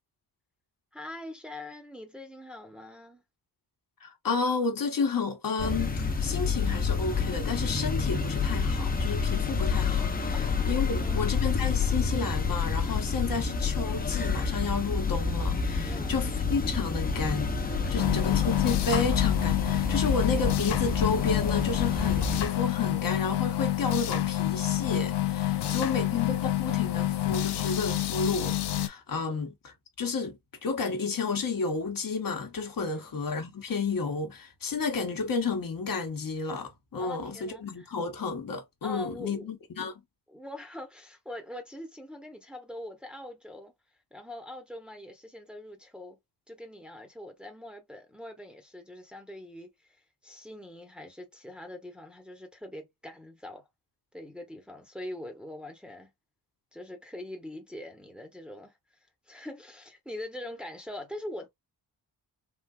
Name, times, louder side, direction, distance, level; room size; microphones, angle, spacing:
voice 1, 0.9-3.2 10.3-10.5 10.9-11.2 15.9-16.1 17.8-18.1 25.5-26.0 32.8-33.2 37.0-37.9 38.8-39.5 40.3-43.7 44.1-46.2 46.5-50.0 50.2-53.6 54.1-56.1 56.7-58.8 59.3-61.5, left 1 dB, ahead, 1.0 m, -43 dB
voice 2, 4.0-10.4 10.7-40.0, left 4 dB, 55° left, 1.1 m, -31 dB
sound 1, 5.6-22.5, left 5 dB, 20° left, 0.8 m, -28 dB
sound 2, 18.0-28.9, left 13 dB, 80° left, 0.7 m, -28 dB
3.6 x 2.6 x 2.3 m
cardioid pair, 75°, 41 cm